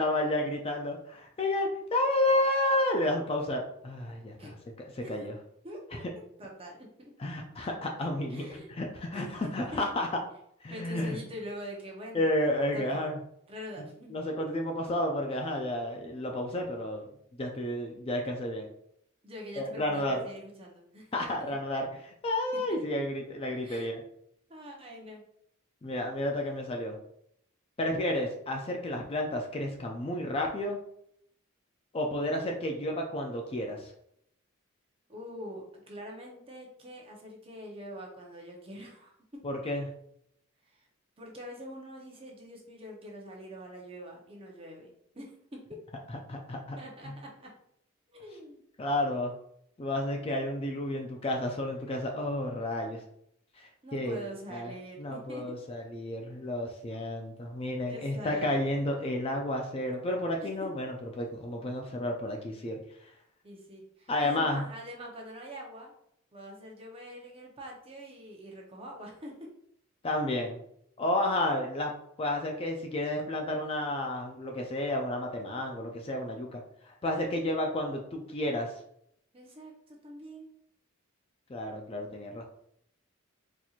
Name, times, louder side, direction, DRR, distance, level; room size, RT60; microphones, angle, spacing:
voice 1, 0.0-4.5 5.1-5.3 7.2-10.1 10.6-11.2 12.1-13.2 14.1-17.1 17.4-18.7 19.6-20.2 21.1-24.0 25.8-27.0 27.8-30.8 31.9-33.9 39.4-39.9 46.1-46.8 47.0-47.1 48.8-49.3 49.8-53.0 53.6-54.7 55.0-62.8 64.1-64.6 70.0-70.6 71.0-71.9 72.2-76.6 76.9-78.7 81.5-82.4, left 1 dB, 25° left, 2 dB, 0.3 m, -31 dB
voice 2, 5.0-5.3 5.6-6.0 6.4-7.1 8.3-8.7 9.1-9.3 9.7-9.8 10.7-12.2 12.7-13.0 13.5-14.1 19.2-21.5 22.7-22.8 23.6-23.9 24.5-25.2 35.1-39.1 40.7-40.8 41.2-45.6 46.8-47.5 48.1-48.6 53.8-55.4 57.9-58.5 60.4-60.7 63.4-65.9 66.3-69.3 79.3-80.5, equal, 25° right, -1 dB, 0.7 m, -44 dB
4.2 x 2.9 x 2.4 m, 0.72 s
head